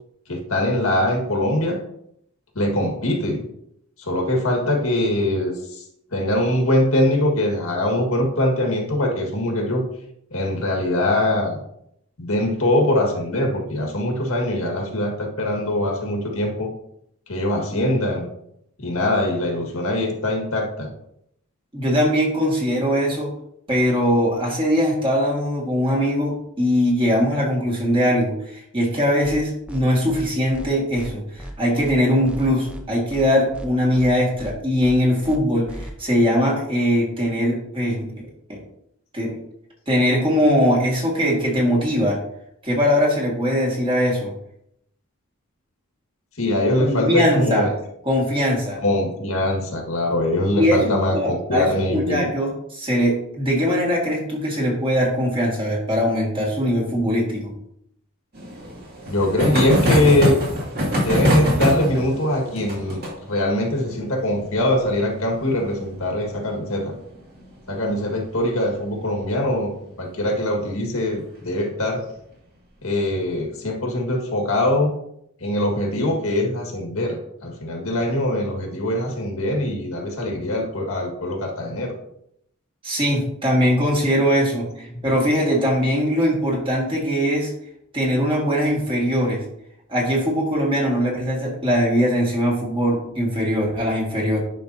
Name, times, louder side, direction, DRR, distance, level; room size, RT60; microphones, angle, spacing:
voice 1, 0.3-1.8 2.6-3.4 4.0-5.5 6.1-9.9 10.3-11.6 12.2-16.7 17.3-18.3 18.8-20.9 46.4-47.7 48.8-52.3 59.1-60.5 60.9-63.0 63.3-66.9 67.7-69.7 70.0-72.0 72.8-74.9 75.4-81.9 84.9-85.0, left 1 dB, 75° left, 1 dB, 1.7 m, -22 dB
voice 2, 21.7-23.3 23.7-38.6 39.1-39.4 39.9-42.2 42.6-44.3 46.8-47.7 48.1-48.8 50.5-57.5 82.8-87.5 87.9-89.4 89.9-94.4, equal, 25° right, -3 dB, 1.9 m, -21 dB
sound 1, 29.2-29.4 29.7-29.8 30.1-30.2 30.5-30.7 31.0-31.1 31.4-31.5 31.8-32.0 32.2-32.8 33.1-33.2 33.5-33.7 34.0-34.1 34.4-34.5 34.8-35.0 35.2-35.4 35.7-35.9, right 1 dB, 5° right, 0.7 m, -35 dB
sound 2, 58.3-67.6 67.8-67.9 68.1-68.2 68.5-68.6 70.0-70.3 71.0-71.4, equal, 45° right, 2.2 m, -24 dB
10.0 x 5.4 x 2.8 m, 0.75 s
head